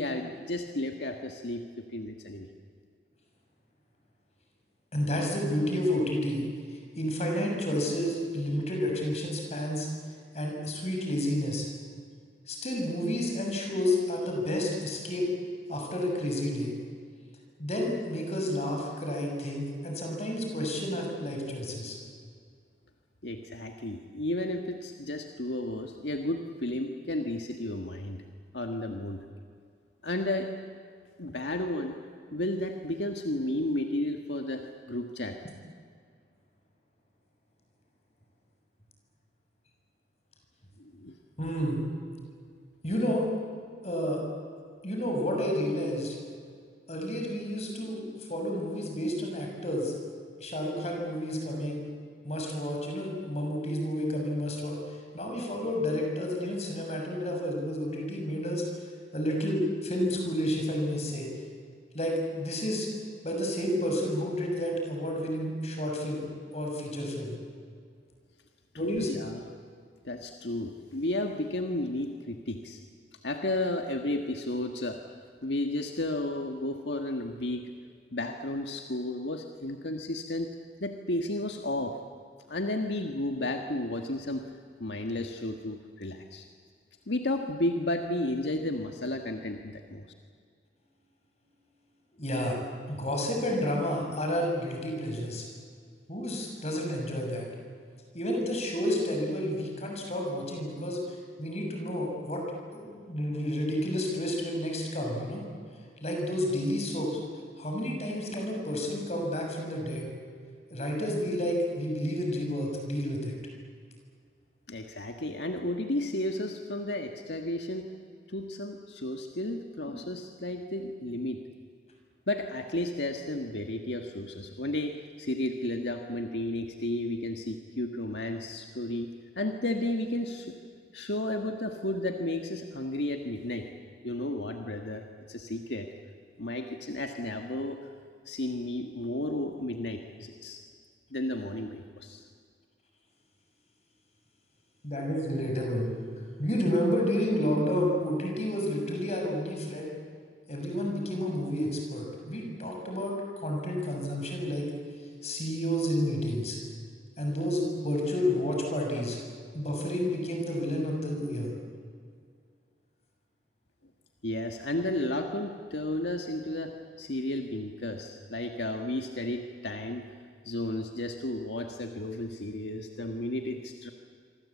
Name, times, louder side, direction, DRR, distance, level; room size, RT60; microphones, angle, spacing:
voice 1, 0.0-2.5 23.2-28.2 28.5-29.2 30.0-30.5 31.2-32.0 32.3-35.4 40.8-41.2 68.8-69.5 70.0-72.8 73.2-75.0 75.4-77.6 78.1-80.5 80.8-82.0 82.5-84.5 84.8-86.4 87.1-90.0 114.7-117.9 118.3-121.4 122.3-129.1 129.3-130.6 130.9-133.7 134.0-135.9 136.4-137.8 138.2-140.6 141.1-142.2 164.2-170.0 170.4-173.9, left 1 dB, 75° left, 4 dB, 1.7 m, -33 dB
voice 2, 4.9-6.4 6.7-9.9 10.3-11.7 12.5-15.3 15.7-16.7 17.6-22.0 41.4-41.8 42.8-43.3 43.8-44.2 44.8-46.2 46.9-49.9 50.4-51.8 52.2-58.6 59.1-61.3 61.9-62.9 63.2-67.4 68.8-69.1 92.2-92.6 92.9-95.4 96.1-97.5 98.1-101.0 101.4-102.4 102.7-105.4 106.0-107.3 107.6-110.1 110.7-113.4 144.8-145.9 146.4-149.9 150.5-154.7 155.2-156.6 157.2-159.2 159.5-161.5, equal, 35° left, 1 dB, 6.7 m, -30 dB
27.0 x 24.5 x 8.6 m, 2.1 s
head